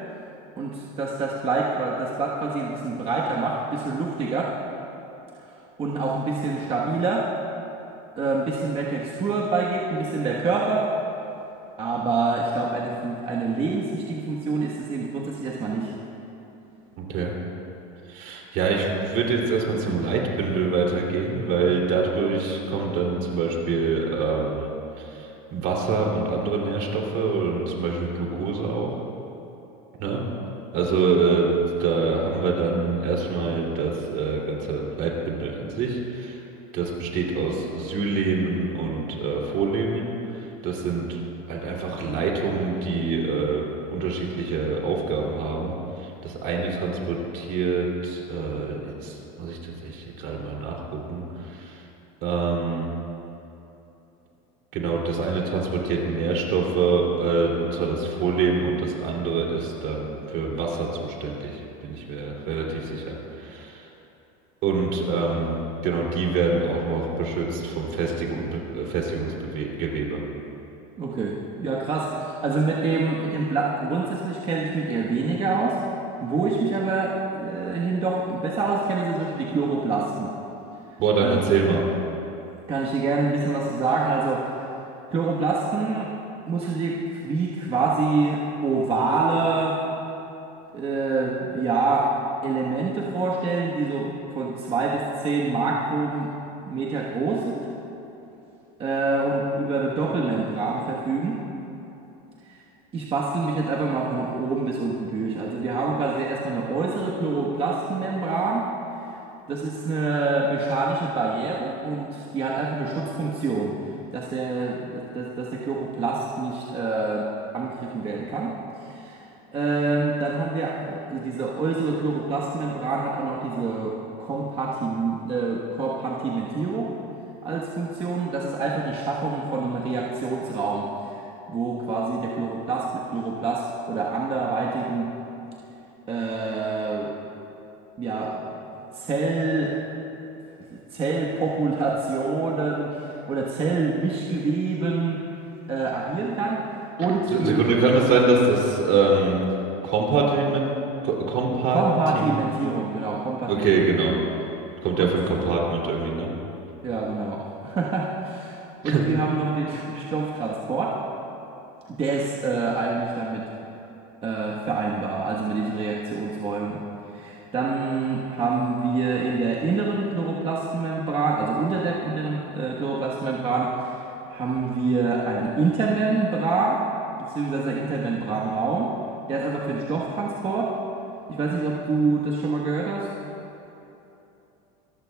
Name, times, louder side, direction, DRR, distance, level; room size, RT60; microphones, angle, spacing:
voice 1, 0.6-4.5 5.8-7.3 8.2-10.9 11.8-15.9 71.0-75.8 76.2-80.3 81.2-81.4 82.7-84.7 85.1-86.1 86.5-89.8 90.7-92.1 92.4-94.1 94.3-96.3 96.7-97.7 98.8-101.4 102.5-102.6 102.9-108.7 109.0-109.1 109.5-113.8 114.1-118.5 118.8-119.2 119.5-126.9 127.4-131.2 131.5-135.1 136.1-137.1 138.0-138.4 138.9-139.8 140.7-145.3 145.7-146.7 147.0-147.7 151.7-153.9 155.0-155.1 156.8-161.0 161.9-163.5 164.2-166.9 167.1-176.9 177.3-178.9 179.3-180.8 181.3-183.1, right 3 dB, 30° right, -4 dB, 1.3 m, -26 dB
voice 2, 17.0-17.3 18.1-24.7 25.0-28.9 30.0-30.2 30.7-31.5 31.8-36.4 36.7-41.2 41.5-51.8 52.2-52.9 54.7-61.5 61.8-63.9 64.6-70.2 81.0-81.8 147.3-149.4 149.8-150.7 151.0-151.8 152.1-152.7 153.5-154.2 154.8-156.3 158.8-159.0, right 4 dB, 60° right, -1 dB, 3.0 m, -25 dB
26.0 x 14.0 x 2.3 m, 2.9 s
supercardioid pair, 130°, 20 cm